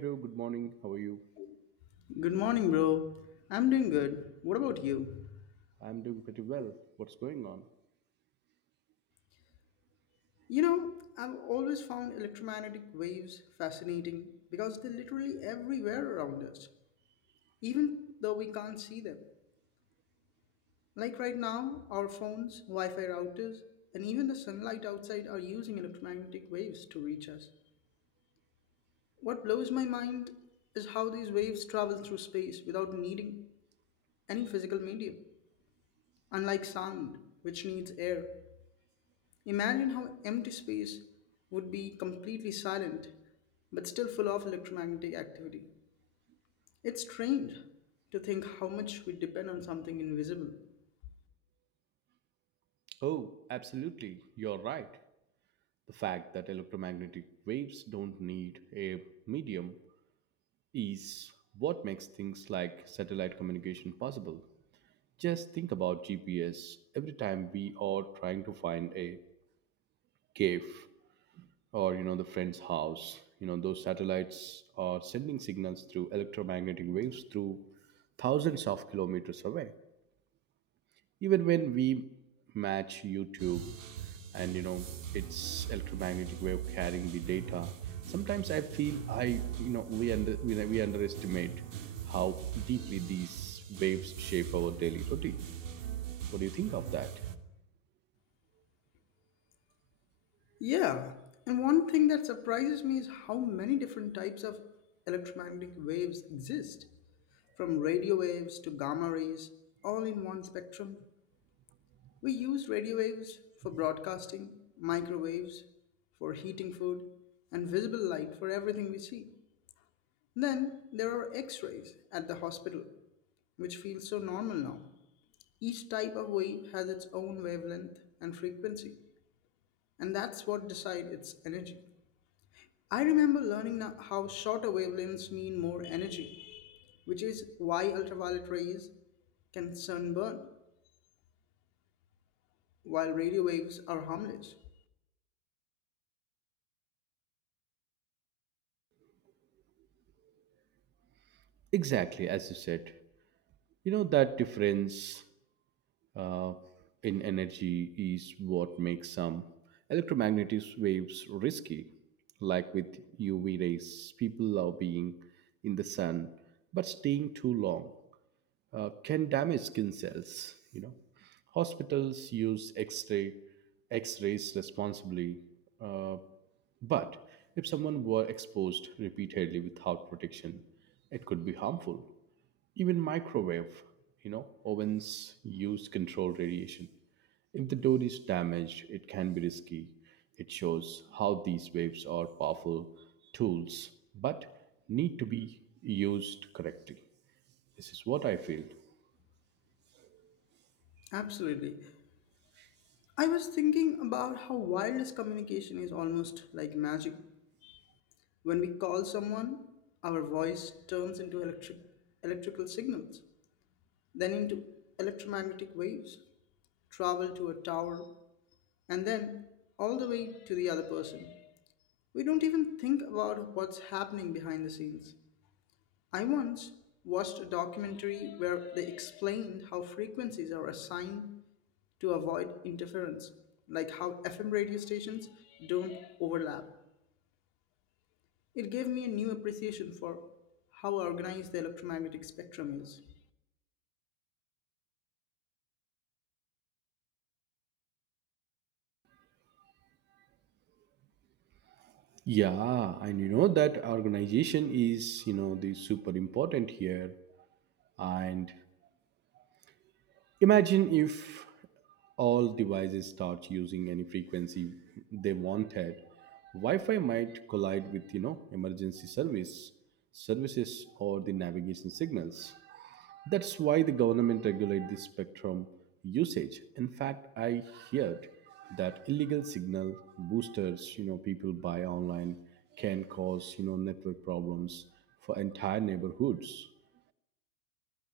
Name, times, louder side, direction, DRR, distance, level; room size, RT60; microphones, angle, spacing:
voice 1, 0.0-1.2 5.8-7.6 53.0-54.9 55.9-59.0 59.3-59.7 60.7-64.4 65.2-69.2 70.3-70.9 71.7-77.6 78.2-79.7 81.2-82.0 82.5-83.6 84.3-84.9 85.1-87.7 88.1-91.5 92.1-95.4 96.3-97.1 151.7-152.9 153.8-155.2 156.1-156.6 157.0-159.4 159.9-161.8 162.4-162.9 163.2-165.1 165.6-166.3 166.7-167.9 168.7-170.9 171.2-173.3 173.9-175.4 175.8-176.2 176.8-177.2 177.6-180.6 181.1-182.0 182.8-183.8 184.2-186.9 187.5-189.9 190.5-192.9 193.3-194.5 194.9-195.5 195.8-197.0 197.8-198.7 202.6-202.7 252.3-257.1 258.0-258.6 260.4-261.5 262.2-269.7 270.1-275.7 276.0-278.2 278.5-282.4 282.7-284.8 285.2-286.7, right 12 dB, 25° right, 14 dB, 1.2 m, -33 dB
voice 2, 2.1-3.1 3.5-5.2 10.5-16.6 17.6-19.2 21.0-23.6 23.9-27.5 29.2-30.3 30.7-33.3 34.3-35.2 36.3-37.2 37.4-38.3 39.5-41.0 41.5-43.1 43.7-45.6 46.8-47.6 48.1-50.6 100.6-101.1 101.5-104.6 105.1-106.8 107.6-109.5 109.8-111.0 112.2-113.4 113.6-115.6 116.2-117.0 117.5-119.3 120.4-122.9 123.6-124.8 125.6-127.9 128.2-128.9 130.0-131.8 132.6-132.7 132.9-138.9 139.5-140.4 142.8-144.5 201.1-201.9 203.2-207.2 207.6-207.8 208.4-209.6 210.0-211.8 212.2-213.1 214.1-214.6 215.0-216.2 216.9-218.1 218.9-219.3 219.8-221.4 222.1-225.1 226.1-226.7 227.0-231.3 232.0-233.3 233.7-236.6 238.5-240.2 240.7-243.0, left 12 dB, 45° left, 8 dB, 3.3 m, -34 dB
sound 1, 83.4-97.4, right 9 dB, 75° right, 3.1 m, -40 dB
25.0 x 20.5 x 10.0 m, 0.88 s
hypercardioid pair, 125°, 39 cm